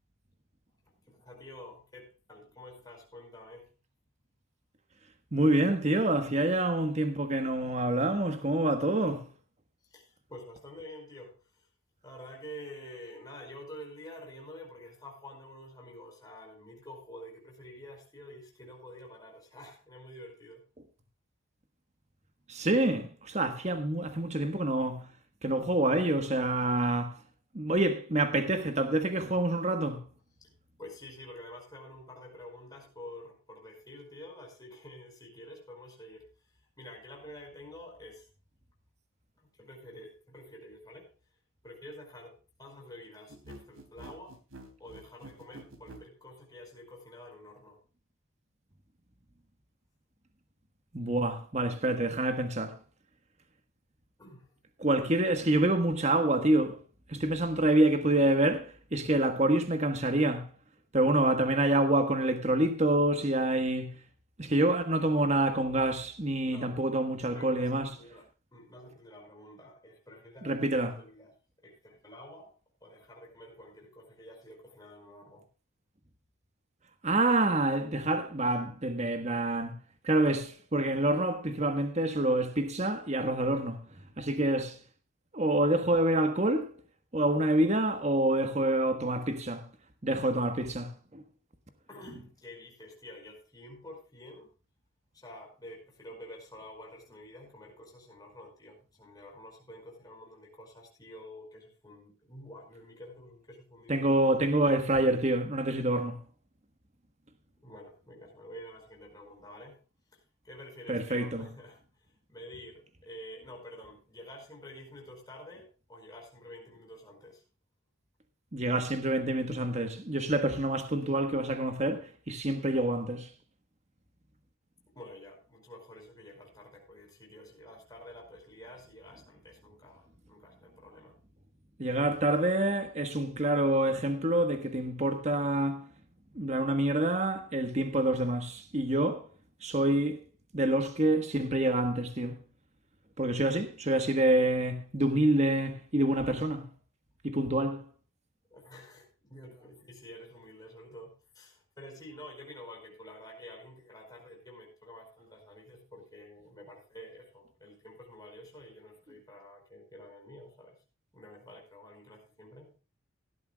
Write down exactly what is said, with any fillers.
Tío, ¿qué tal? ¿Cómo estás? Cuéntame. Muy bien, tío. Hacía ya un tiempo que no hablábamos. ¿Cómo va todo? Pues bastante bien, tío. La verdad que, nada, llevo todo el día riéndome porque estaba jugando con unos amigos al mítico juego de qué preferirías, tío, y es que no podía parar, o sea, era muy divertido. Sí. O sea, hacía mu- hace mucho tiempo que no, que no juego a ello. O sea... Oye, me apetece. ¿Te apetece que juguemos un rato? Pues sí, sí, porque además quedaban un par de preguntas por, por decir, tío, así que si quieres podemos seguir. Mira, aquí la primera que tengo es, ¿qué prefieres, qué prefieres, ¿vale? ¿Prefieres dejar todas las bebidas excepto el agua o dejar de comer cualquier cosa que haya sido cocinada en un horno? Buah. Vale, espérate, déjame pensar. Cualquier... Es que yo bebo mucha agua, tío. Estoy pensando otra bebida que podría beber. Y es que el Aquarius me cansaría. Pero bueno, también hay agua con electrolitos y hay... Es que yo no tomo nada con gas ni No, tampoco tomo mucho alcohol y demás. mira, no has entendido la pregunta. Es, ¿prefieres dejar todas Repítela. las bebidas excepto el agua o dejar de comer cualquier cosa que haya sido cocinada en un horno? Ah, dejar... Va, de, de- en plan... Claro que es... Porque en el horno principalmente solo es pizza y arroz al horno. Así que es... O dejo de beber alcohol o alguna bebida o dejo de tomar pizza. Dejo de tomar pizza. ¿Qué dices, tío? Yo cien por ciento, o sea, be- prefiero beber solo agua el resto de mi vida y comer cosas en horno, tío. O sea, en el horno se pueden cocinar un montón de cosas, tío, queso fundido. Buah, yo en mi casa tengo un queso fundido. Tengo, tengo air fryer, tío. No necesito horno. Bueno, venga, me voy a ir a la siguiente pregunta, ¿vale? ¿Qué prefieres, tío? Perfecto. Medir, eh, no, perdón, llegar siempre diez minutos tarde o llegar siempre veinte minutos antes. Llegar siempre veinte minutos antes. Yo soy la persona más puntual que vas a conocer y siempre llego antes. Bueno, ya, mucho mejor eso que llegar tarde, porque sí, tío, si llegas tarde la puedes liar, si llegas antes nunca, nunca es el problema. Llegar tarde es un claro ejemplo de que te importa en plan, una mierda el tiempo de los demás. Y yo soy de los que siempre llega antes, tío. Porque soy así, soy así de, de humilde y de buena persona. Y puntual. Yo no, y si eres humilde sobre todo. Pero sí, no, yo opino igual que tú, la verdad que alguien que llega tarde, tío, me toca bastante las narices porque me parece eso, el tiempo es muy valioso y yo no estoy para que pierdan el mío, ¿sabes? Una vez vale, pero alguien que lo hace siempre.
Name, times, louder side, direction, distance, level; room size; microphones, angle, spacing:
voice 1, 1.1-3.7 9.8-11.7 12.0-20.6 30.4-30.5 30.8-36.3 36.8-38.3 39.4-41.1 41.6-44.3 44.8-47.8 54.2-54.5 66.4-67.0 67.3-68.2 68.5-71.3 71.6-72.5 72.8-75.5 91.9-94.5 95.1-104.0 107.6-109.8 110.1-117.4 124.9-131.2 148.5-160.8 161.1-162.7, left 1 dB, 20° left, 5.1 m, -49 dB
voice 2, 5.3-9.3 22.5-25.1 25.4-27.2 27.5-30.1 50.9-52.8 54.8-56.8 57.1-60.5 60.9-64.0 64.4-67.9 70.4-70.9 77.0-83.9 84.2-84.8 85.3-86.7 87.1-89.7 90.0-91.2 103.9-106.2 110.9-111.5 118.5-123.3 131.8-135.9 136.3-139.3 139.6-140.2 140.5-142.4 143.2-146.7 147.2-147.9, right 1 dB, 35° right, 1.3 m, -27 dB
sound 1, 43.3-46.1, right 1 dB, 80° right, 3.1 m, -48 dB
17.5 x 12.5 x 2.3 m
head